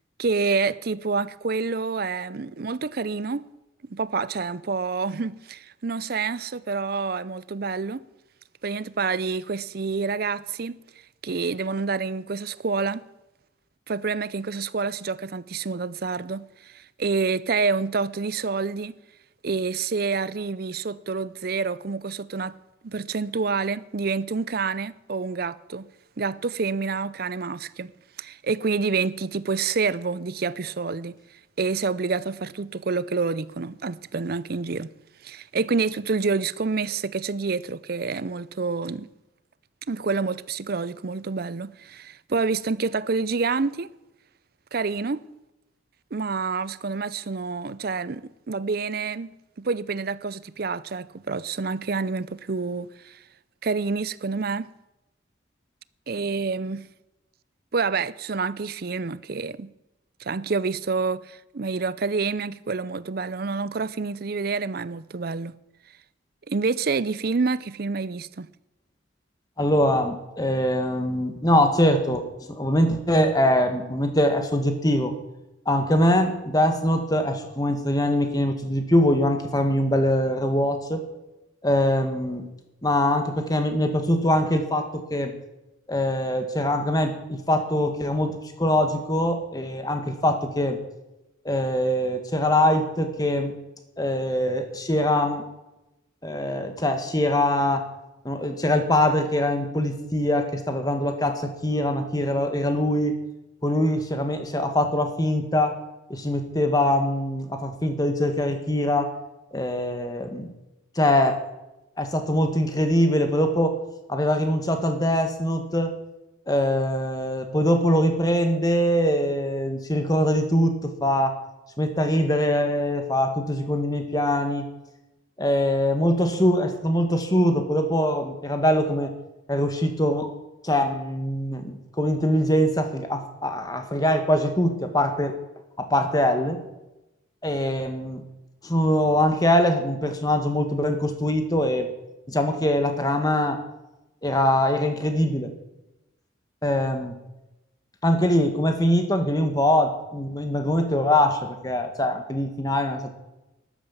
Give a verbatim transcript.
che tipo anche quello è molto carino, un po', pa- cioè un po' no sense, però è molto bello. Praticamente parla di questi ragazzi che devono andare in questa scuola. Poi il problema è che in questa scuola si gioca tantissimo d'azzardo e te hai un tot di soldi e se arrivi sotto lo zero o comunque sotto una percentuale diventi un cane o un gatto, gatto femmina o cane maschio e quindi diventi tipo il servo di chi ha più soldi e sei obbligato a fare tutto quello che loro dicono, anzi ti prendono anche in giro. E quindi è tutto il giro di scommesse che c'è dietro, che è molto, anche quello è molto psicologico, molto bello. Poi ho visto anche Attacco dei Giganti, carino, ma secondo me ci sono, cioè va bene, poi dipende da cosa ti piace, ecco, però ci sono anche anime un po' più carini, secondo me. E poi vabbè, ci sono anche i film che, cioè anche io ho visto My Hero Academia, anche quello è molto bello, non l'ho ancora finito di vedere, ma è molto bello. Invece di film, che film hai visto? Allora, ehm, no, certo, so- ovviamente è, ovviamente è soggettivo. Anche a me Death Note è sicuramente degli anime che mi è piaciuto di più, voglio anche farmi un bel rewatch, ehm, ma anche perché mi, mi è piaciuto anche il fatto che eh, c'era anche a me il fatto che era molto psicologico e anche il fatto che eh, c'era Light che eh, si era, eh, cioè, si era no, c'era il padre che era in polizia, che stava dando la caccia a Kira, ma Kira era, era lui, poi lui si era me- si era- ha fatto la finta e si metteva mh, a far finta di cercare Kira, ehm, cioè è stato molto incredibile, poi dopo aveva rinunciato al Death Note, eh, poi dopo lo riprende, eh, si ricorda di tutto, fa, si mette a ridere, eh, fa tutto secondo i miei piani, è molto assurdo, è stato molto assurdo, poi dopo era bello come è riuscito, cioè, mh, con intelligenza a, fre- a- a- a fregare quasi tutti, a parte, a parte Elle. E, mh, sono- anche Elle è un personaggio molto ben costruito e diciamo che la trama era, era incredibile. Ehm, Anche lì, come è finito, anche lì un po' il magone te lo lascia, perché cioè, anche lì il finale non è stato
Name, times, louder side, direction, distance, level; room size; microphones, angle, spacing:
voice 1, 0.2-3.4 3.8-8.0 8.6-10.8 11.2-13.0 13.9-18.9 19.4-22.6 22.8-25.9 26.2-27.9 28.2-31.2 31.6-34.9 35.2-39.1 39.9-43.9 44.7-45.2 46.1-49.3 49.6-53.2 53.6-54.7 56.1-56.9 57.7-59.7 60.2-65.5 66.5-68.5, right 4 dB, 50° right, 0.5 m, -28 dB
voice 2, 69.6-72.2 72.5-75.1 75.6-81.1 81.6-82.5 82.8-85.3 85.9-90.8 91.4-93.5 94.0-95.4 96.2-97.8 98.2-103.2 103.6-105.8 106.1-109.1 109.5-110.5 110.9-111.4 112.0-113.8 114.1-115.9 116.5-121.4 121.8-124.7 125.4-129.1 129.5-130.3 130.6-135.3 135.8-136.6 137.4-138.2 138.6-141.9 142.3-143.6 144.2-145.5 146.6-147.1 148.0-153.1, left 1 dB, 20° left, 1.8 m, -23 dB
13.0 x 12.0 x 7.3 m
head